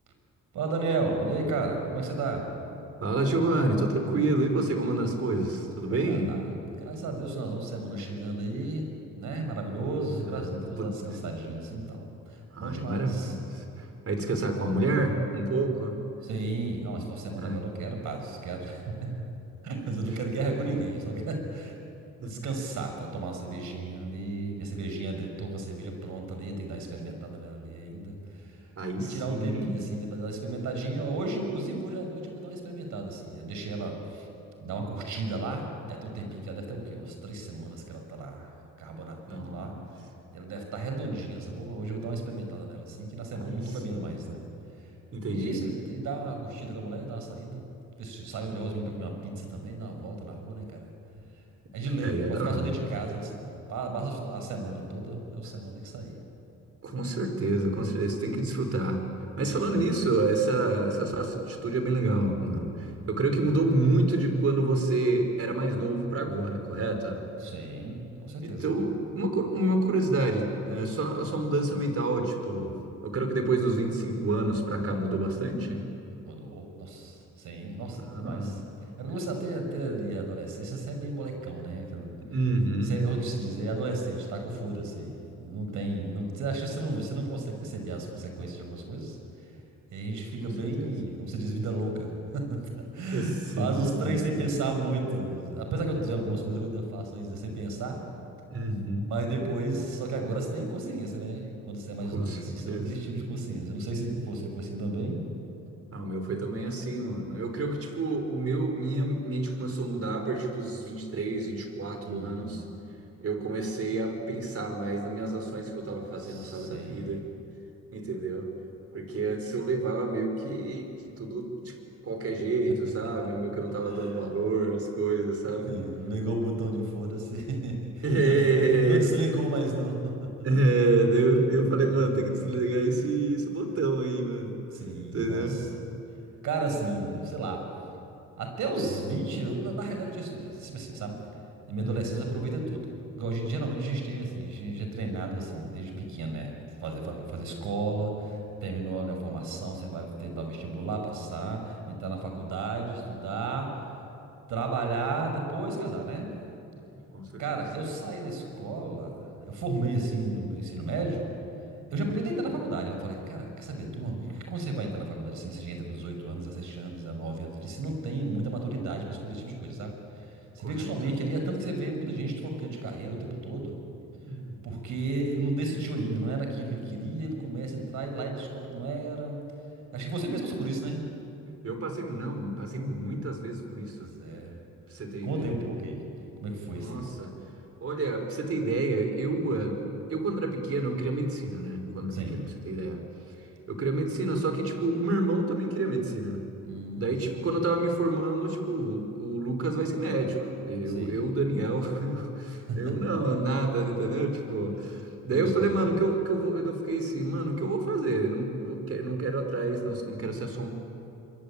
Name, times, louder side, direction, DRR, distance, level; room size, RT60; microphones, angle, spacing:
voice 1, 0.5-2.5 5.9-13.3 16.2-19.1 19.6-21.7 22.3-28.5 29.1-34.3 34.6-38.5 38.8-39.7 40.3-44.5 45.3-47.6 48.0-50.9 51.7-56.2 59.4-59.8 63.3-63.5 67.4-68.7 76.2-78.6 79.0-82.1 82.8-89.2 89.9-98.0 99.0-105.2 112.1-112.6 116.2-117.2 123.9-124.2 125.7-130.5 131.9-132.2 134.7-135.7 136.4-137.6 138.4-141.2 141.7-146.5 146.8-153.7 154.5-156.3 157.4-161.3 161.9-173.8 174.6-179.4 179.9-181.0 184.0-184.5 185.2-186.0 186.4-187.1 192.1-192.5 196.6-197.3 200.9-201.2 202.5-202.8 205.3-205.9, right 2 dB, 75° right, 4 dB, 5.9 m, -33 dB
voice 2, 3.0-6.3 10.0-10.9 12.5-16.0 17.4-17.6 22.2-22.4 28.8-29.7 39.3-39.8 43.4-44.1 45.1-45.6 52.0-52.7 56.8-59.0 59.4-67.2 68.4-72.7 73.0-75.8 77.9-78.5 82.3-82.9 90.4-90.5 90.8-90.9 93.1-94.2 98.5-99.1 102.1-102.9 105.9-112.6 113.2-117.2 117.9-118.5 118.9-120.9 121.2-121.8 122.0-125.7 128.0-129.1 130.4-134.6 135.1-135.6 136.7-137.2 141.8-142.0 157.1-157.4 161.9-162.0 170.6-170.9 174.2-174.6 181.6-184.1 184.9-185.5 186.7-187.3 187.8-189.8 190.1-193.0 193.7-196.4 197.0-210.7, right 2 dB, 50° right, 5 dB, 5.0 m, -28 dB
25.5 x 24.5 x 8.8 m, 2.8 s
cardioid pair, 90°, 30 cm